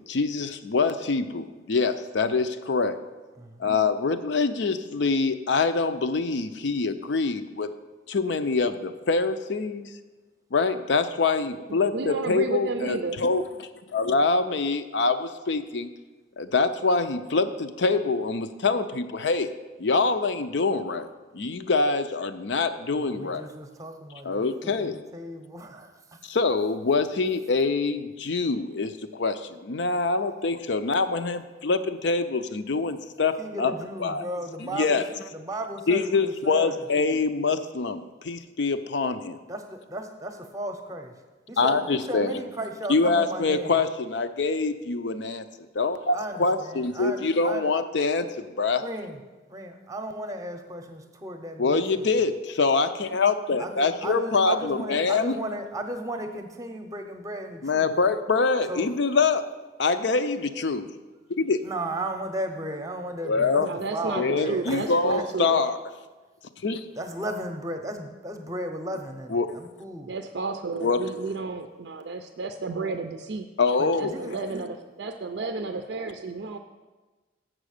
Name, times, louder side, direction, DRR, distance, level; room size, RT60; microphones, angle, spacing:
voice 1, 0.1-3.0 3.6-7.7 8.1-9.9 10.5-13.4 13.9-15.9 16.4-19.5 19.8-21.1 21.3-23.4 24.2-24.9 26.2-33.7 34.0-34.2 34.7-35.0 35.9-39.4 41.6-42.3 42.9-45.4 45.7-48.8 51.6-55.4 57.6-59.5 59.8-60.9 61.4-61.6 63.2-63.7 64.2-65.8 66.6-66.8 69.3-69.5 70.8-71.0 73.6-74.1, left 4 dB, 65° left, 10 dB, 0.5 m, -25 dB
voice 2, 3.4-3.7 22.9-26.3 33.4-35.0 35.3-36.9 39.5-41.2 41.5-43.8 46.1-47.7 48.8-49.2 49.5-52.1 53.6-57.9 58.7-59.0 61.6-65.2 66.9-70.1 73.8-74.6, right 1 dB, 20° right, 6 dB, 0.7 m, -35 dB
voice 3, 11.7-13.2 63.6-65.7 70.1-73.5 74.0-76.6, right 3 dB, 60° right, 6 dB, 0.4 m, -32 dB
7.6 x 6.2 x 6.5 m, 1.3 s
head